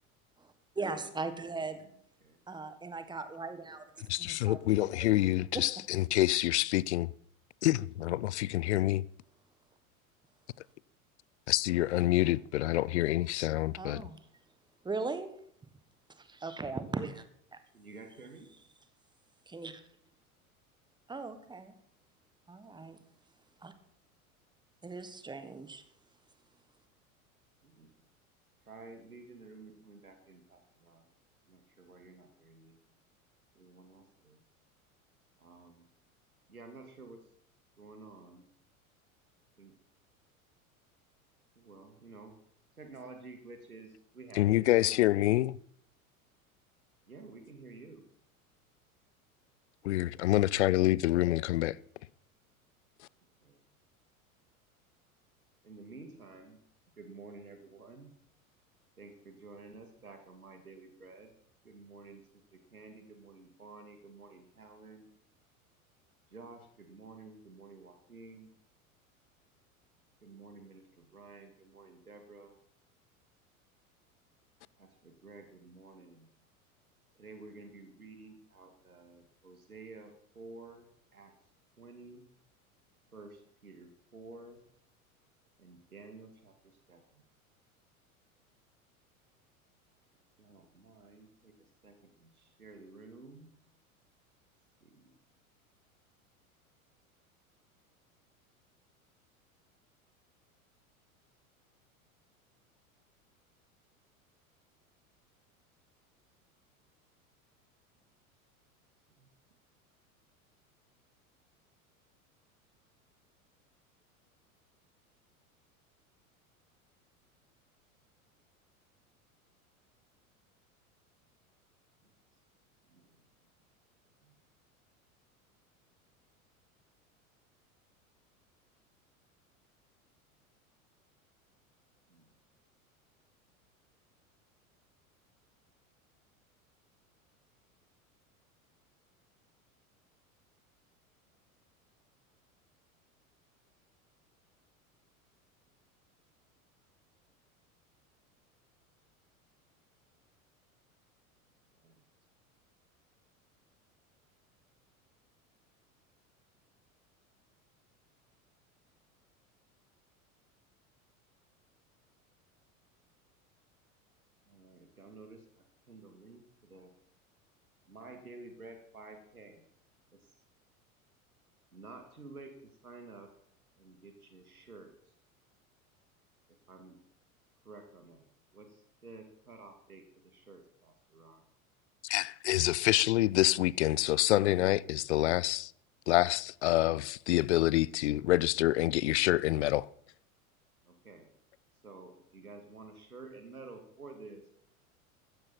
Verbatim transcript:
Yes, I did, uh, and I got right out. Mister Philip, we don't hear you, just in case you're speaking. I don't know if you can hear me. I see you're unmuted, but I don't hear any sound. Oh. But really? Okay. I'll Can you guys hear me? Can you? Oh, okay. All right. Oh, it is strange. Try leaving the room and coming back in. Uh, I'm not sure why you're not hearing me. Everyone else is. Um, yeah, I'm not sure what's going on. I think, well, you know, technology glitches. We have. Can you guys hear me? Yeah, we can hear you. Weird. I'm going to try to leave the room and come back. In the meantime, good morning, everyone. Thanks for joining us back on My Daily Bread. Good morning, Sister Candy. Good morning, Bonnie. Good morning, Helen. Josh, good morning. Good morning, Joaquin. Good morning, Minister Brian. Good morning, Deborah. Pastor Greg, good morning. Today we're going to be reading out of Hosea four, Acts twenty, First Peter four, and Daniel chapter seven. If you don't mind, take a second and share the room. Let's see. Y'all notice I pinned the link to the My Daily Bread five K. It's not too late to sign up and get your shirts, if I'm correct on that. What's the cutoff date for the shirts, Pastor Ron? It is officially this weekend, so Sunday night is the last last of the ability to register and get your shirt and medal. Okay, so if you guys want a shirt and medal for this,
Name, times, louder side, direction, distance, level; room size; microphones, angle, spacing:
voice 1, 0.4-1.9 2.5-3.8 4.2-4.6 5.0-5.1 5.5-5.7 13.8-14.2 14.8-15.3 16.2-17.2 19.5-19.8 21.1-21.7 22.5-23.0 23.6-23.7 24.8-25.8, right 3 dB, 10° right, 1.4 m, -39 dB
voice 2, 1.5-2.7 12.1-12.7 17.7-18.5 27.6-27.9 28.7-31.1 31.4-32.8 33.6-34.5 35.4-35.9 36.5-37.2 37.8-38.5 39.6-39.8 41.6-42.4 42.8-45.0 47.1-48.0 53.4-53.6 55.6-56.6 57.0-58.1 59.0-61.3 61.6-65.1 66.3-68.5 70.2-72.6 74.8-76.3 77.2-80.9 81.1-81.3 81.8-82.3 83.1-84.7 85.6-87.0 90.4-93.5 94.8-95.1 109.2-109.3 122.0-122.1 122.9-123.3 124.2-124.4 132.1-132.3 151.8-152.0 164.5-166.9 167.8-169.7 170.1-170.4 171.7-173.3 173.8-175.0 176.5-177.0 177.6-181.5 190.8-191.3 191.8-194.5, right 3 dB, 80° right, 2.2 m, -52 dB
voice 3, 4.1-7.1 7.6-9.0 11.5-14.0 44.4-45.6 49.8-51.8 182.0-185.7 186.1-189.9, left 16 dB, 50° left, 0.5 m, -27 dB
15.5 x 13.5 x 4.4 m
figure-of-eight pair, 85°, 43 cm